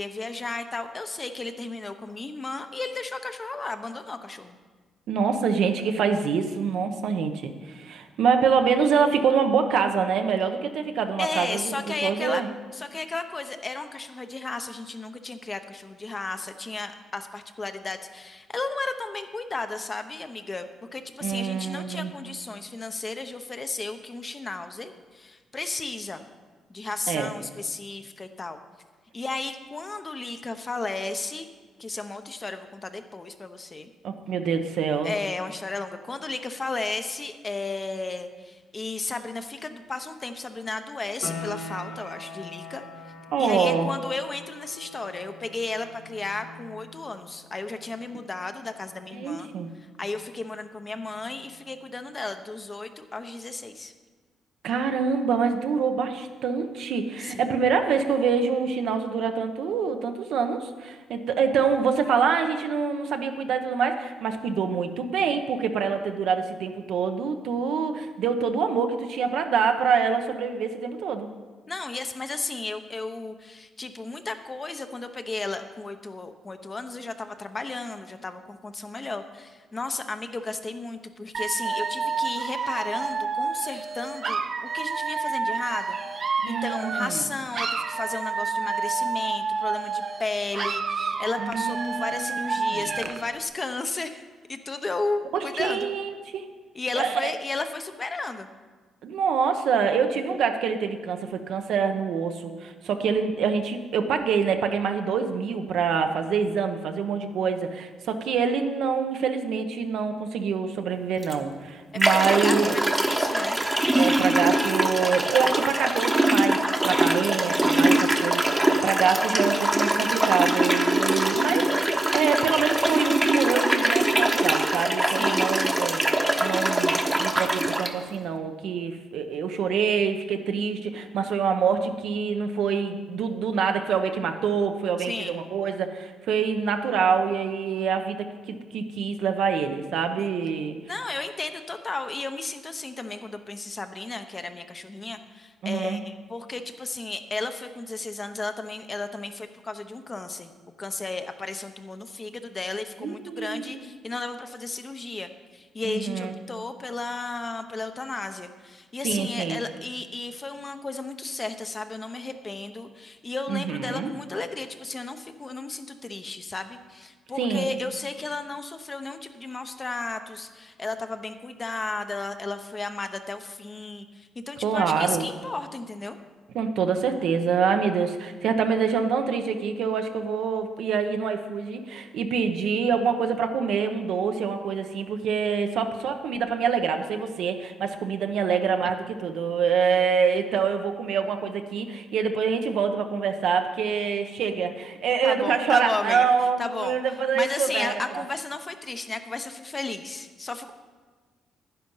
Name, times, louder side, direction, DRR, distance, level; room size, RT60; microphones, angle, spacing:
voice 1, 0.0-4.6 11.2-12.4 12.7-20.7 20.9-26.2 26.7-28.6 29.1-31.5 31.8-33.9 35.0-42.8 43.4-49.5 50.0-53.9 57.2-57.4 71.7-86.0 86.2-95.9 96.7-98.5 111.9-113.6 125.0-125.5 135.1-135.4 140.2-140.3 140.9-150.5 150.8-176.2 195.2-196.3 196.6-197.0 197.3-200.7, left 3 dB, 25° left, 8 dB, 0.8 m, -34 dB
voice 2, 5.1-12.5 21.2-22.1 27.1-27.3 34.0-35.1 43.3-43.9 49.1-49.7 54.6-71.3 86.4-87.3 91.4-92.8 95.5-96.5 96.9-97.3 99.0-112.8 114.0-126.0 126.4-140.8 145.6-146.0 153.0-153.8 155.8-156.3 159.0-159.6 163.5-164.1 167.4-167.7 174.6-175.3 176.5-198.2, right 6 dB, 80° right, 6 dB, 1.0 m, -26 dB
sound 1, 41.2-51.7, left 3 dB, 65° left, 1.5 m, -43 dB
Dog / Alarm, 81.3-87.2 87.5-90.2 90.5-93.3, right 5 dB, 40° right, 0.6 m, -29 dB
sound 2, 111.2-111.3 112.0-127.9, right 1 dB, 10° right, 1.0 m, -23 dB
10.5 x 10.0 x 5.6 m, 1.4 s
cardioid pair, 110°, 0 cm